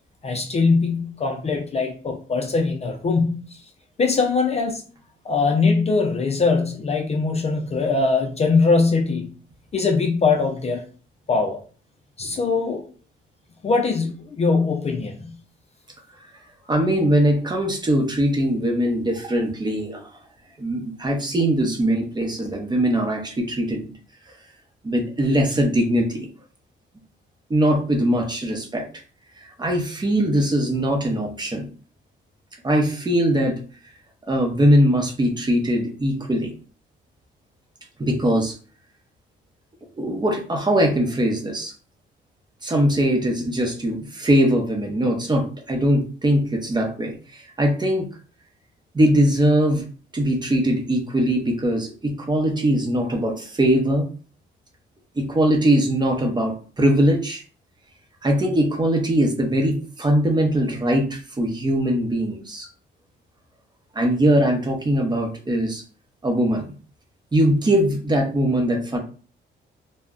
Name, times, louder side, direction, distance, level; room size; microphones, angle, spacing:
voice 1, 0.2-3.6 4.0-4.8 5.2-9.3 9.7-10.8 11.3-11.6 12.2-12.8 13.6-15.4, left 4 dB, 30° left, 0.4 m, -21 dB
voice 2, 16.7-20.1 20.6-23.9 24.8-26.3 27.5-28.8 29.4-31.7 32.6-33.6 34.3-36.5 38.0-38.5 40.0-41.7 42.6-48.1 48.9-49.8 50.1-54.1 55.2-57.4 58.2-62.7 63.9-65.8 66.2-66.7 67.3-69.0, right 1 dB, 20° right, 0.8 m, -21 dB
2.2 x 2.1 x 3.6 m
cardioid pair, 90°, 20 cm